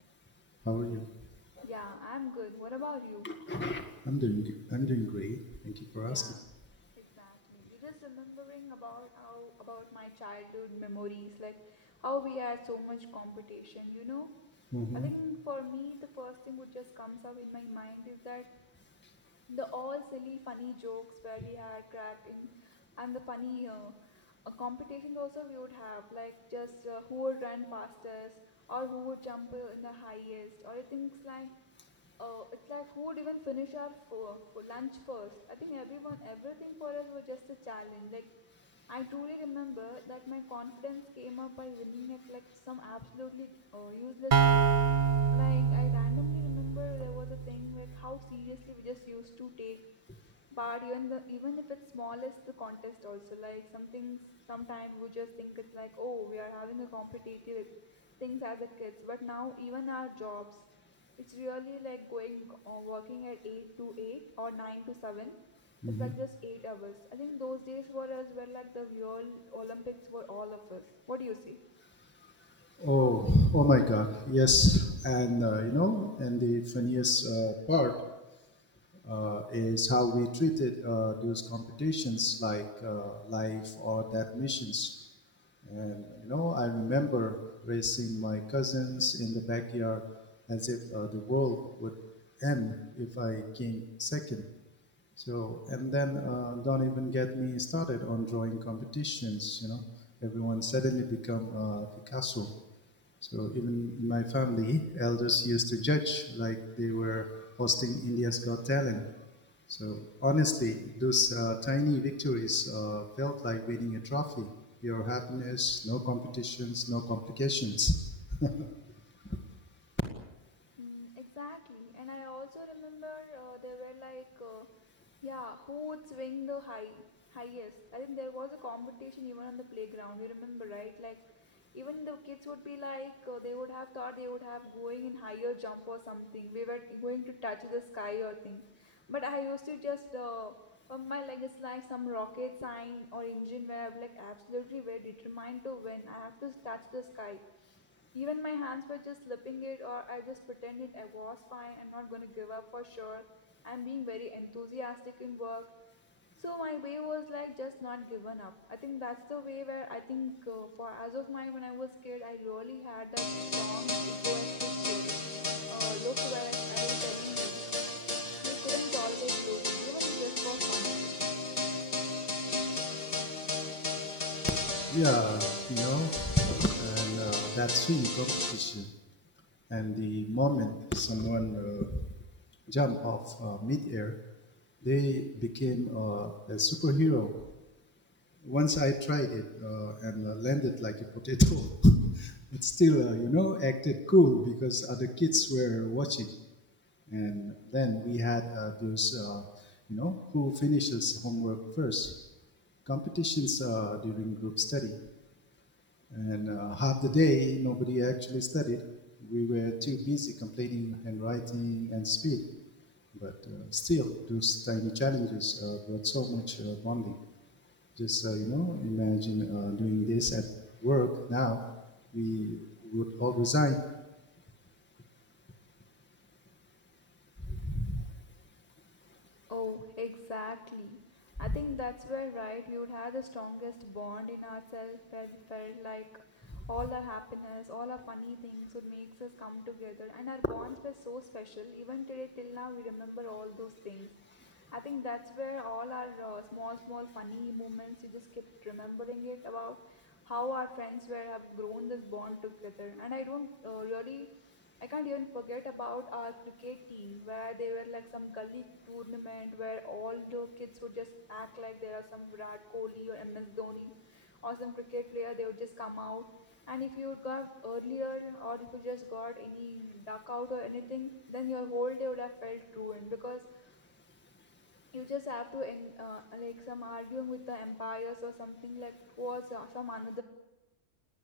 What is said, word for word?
How are you? Yeah, I'm good. What about you? I'm doing g- I'm doing great. Thank you for asking. Yeah, exactly. We're just remembering about how about my childhood memories, like how we had so much competition, you know? I Mm-hmm. think for me, the first thing which just comes up in my mind is that the all silly funny jokes where we had cracked in and the funny uh, uh, competitions also we would have like just uh, who would run fastest or who would jump uh, in the highest or things like uh, it's like who would even finish our for, for lunch first. I think everyone everything for us was just a challenge. Like I truly remember that my confidence came up by winning at like some absolutely uh, useless things. Like I randomly remember there was a thing like how seriously we just used to take part even the even if it's smallest the contest also like some things sometime we just think it's like oh we are having a competitive things as a kids but now even our jobs it's really like going uh, working at eight to eight or nine to seven. It's like Mm-hmm. just eight hours. I think those days for us were like the real Olympics for all of us. What do you say? Oh, oh my God. Yes, and uh, you know, and the funniest uh, part uh, is how we treated uh, those competitions like uh, life or death missions. And you know, I remember racing my cousins in the backyard as if uh, the world would end if I came second. So, and then uh, don't even get me started on drawing competitions. You know, everyone suddenly become uh, Picasso. So even in my family, elders used to judge like they were hosting India's Got Talent. So honestly, those uh, tiny victories uh, felt like winning a trophy. Pure happiness, no competitions, no complications. Mm, exactly. And I also remember uh, they were like, uh, yeah, who would swing the high highest? I think there was a competition even on the playground. You remember, right? Like, even the kids would be like, uh, they would have thought they would have going in higher jump or something. We were going to touch the sky or thing. But I used to just uh, pump my leg. It's like some rocket sign or engine where I'm like absolutely very determined to win. I have to touch the sky. Even my hands were just slipping it, or I just pretended I was fine. I'm not going to give up for sure. I'm being very enthusiastic in work. So my way was like just not given up. I think that's the way where I think uh, for as of mine when I was scared, I really had that strong egoistic uh, look where I, I was telling you we couldn't tolerate losing, even just for fun. Yeah, you know, and uh, that swing competition and the moment someone uh, jumped off uh, mid-air, they became uh, a superhero. Once I tried it uh, and uh, landed like a potato, but still, uh, you know, acted cool because other kids were watching. And then we had uh, those, uh, you know, who finishes homework first. Competitions uh, during group study. And uh, half the day, nobody actually studied. We were too busy complaining handwriting and speed. But uh, still, those tiny challenges uh, brought so much uh, bonding. Just uh, you know, imagine uh, doing this at work now. We would all resign. Oh, exactly. I think that's where, right, we would have the strongest bond in ourselves where we felt like all our happiness, all our funny things would make us come together. And our bonds were so special. Even today, till now, we remember all those things. I think that's where all our uh, small, small funny moments, you just kept remembering it about how our friends were have grown this bond together. And I don't uh, really I can't even forget about our cricket team where they were like some gully tournament where all the kids would just act like there are some Virat Kohli or M S Dhoni or some cricket player. They would just come out, and if you got earlier or if you just got any duck out or anything, then your whole day would have felt ruined because you just have to en- uh, like some arguing with the empires or something like was uh, some another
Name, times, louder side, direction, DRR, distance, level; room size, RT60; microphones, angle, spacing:
voice 1, 0.7-1.0 1.6-1.7 3.2-5.4 5.6-6.3 14.7-15.1 65.8-66.1 72.8-78.0 79.0-84.9 85.7-87.3 87.6-90.0 90.5-91.9 92.4-94.4 95.3-99.8 100.2-102.5 103.3-107.3 107.6-109.0 109.7-114.5 114.8-118.0 118.4-118.7 174.9-178.9 179.7-181.9 182.7-184.1 184.8-187.3 188.4-190.9 191.2-196.3 197.1-199.4 199.9-202.1 202.9-205.0 206.1-208.8 209.2-212.4 213.2-217.1 218.0-220.4 220.8-221.6 222.1-223.8 227.5-228.0 231.4-231.6, left 1 dB, 10° left, 5 dB, 1.8 m, -30 dB
voice 2, 1.6-3.3 6.0-6.4 7.0-14.3 14.9-18.5 19.5-28.4 28.7-31.5 32.2-38.2 38.9-44.7 45.3-49.8 50.5-54.2 54.5-57.6 58.2-60.6 61.3-65.3 65.9-71.6 120.8-124.7 125.2-127.0 127.3-131.2 131.5-140.5 140.9-147.8 148.1-153.2 153.6-155.6 156.4-165.0 165.4-167.6 168.4-170.9 229.5-254.3 254.8-266.2 266.7-273.7 274.9-280.2, left 3 dB, 35° left, 6 dB, 1.3 m, -40 dB
sound 1, 44.3-48.0, right 6 dB, 45° right, 1.1 m, -27 dB
sound 2, 163.2-178.5, left 2 dB, 50° left, 3.1 m, -34 dB
29.5 x 18.5 x 8.4 m, 1.0 s
omnidirectional pair, 1.2 m